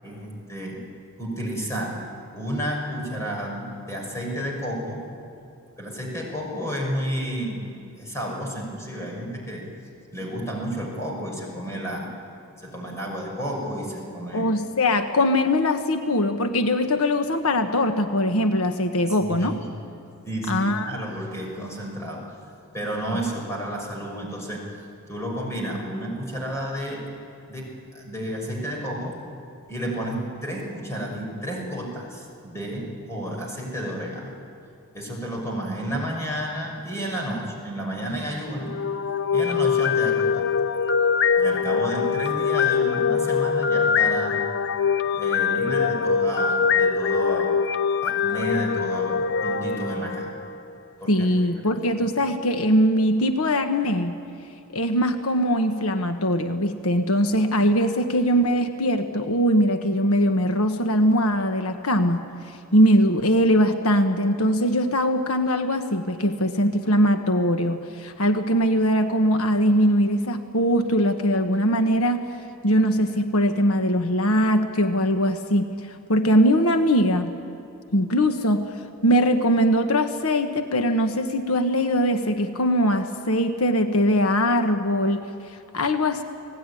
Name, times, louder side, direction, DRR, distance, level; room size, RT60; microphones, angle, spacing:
voice 1, 0.0-0.8 1.2-2.0 2.3-5.1 5.8-7.7 8.0-9.7 10.1-12.1 12.6-14.5 19.1-19.8 20.2-22.3 22.7-24.6 25.1-27.0 27.5-29.2 29.7-34.3 34.9-38.7 39.3-40.5 41.4-44.4 45.2-47.6 48.0-50.3 51.0-51.3, equal, 15° left, -1 dB, 6.1 m, -31 dB
voice 2, 14.3-19.5 20.5-20.9 51.1-54.1 54.7-62.3 62.7-72.2 72.6-75.7 76.1-77.3 77.9-78.6 79.0-85.2 85.7-86.2, equal, 85° left, 6 dB, 1.3 m, -21 dB
sound 1, 38.6-50.7, left 6 dB, 60° left, 0.9 m, -23 dB
30.0 x 18.5 x 10.0 m, 2.5 s
head